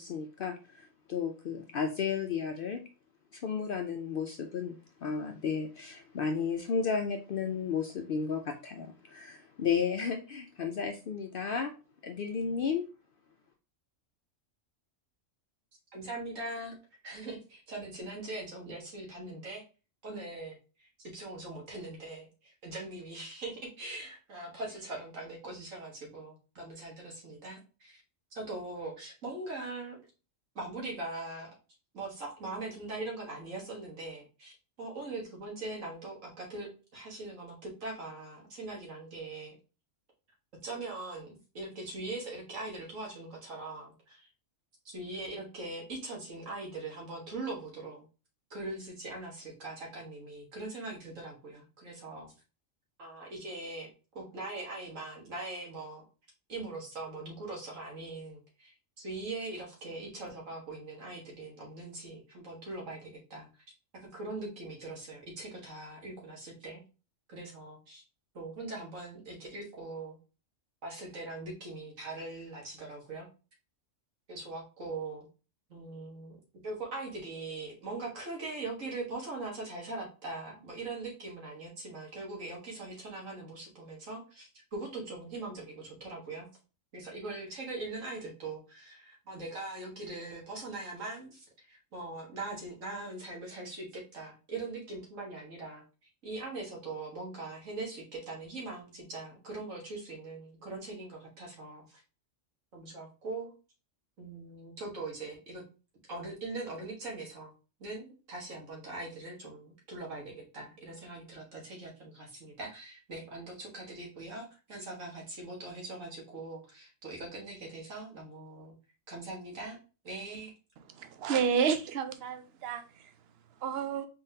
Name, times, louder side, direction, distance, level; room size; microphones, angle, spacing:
voice 1, 0.0-2.8 3.3-11.7 12.0-12.8, left 6 dB, 60° left, 0.6 m, -33 dB
voice 2, 15.9-16.8 17.0-19.6 20.0-28.0 28.3-30.0 30.6-31.5 31.9-39.5 40.6-44.3 44.9-48.0 48.5-52.3 53.0-53.9 54.2-56.0 56.5-63.5 64.1-66.8 67.3-68.0 68.3-70.2 70.8-73.3 74.3-75.3 75.7-86.5 86.9-95.8 96.2-102.0 102.7-103.5 104.2-105.6 106.1-107.5 107.8-118.7 119.1-119.8 120.0-120.5, right 2 dB, 75° right, 1.9 m, -41 dB
voice 3, 120.9-122.8 123.6-124.1, right 7 dB, 60° right, 0.8 m, -30 dB
4.4 x 3.7 x 2.7 m
omnidirectional pair, 1.3 m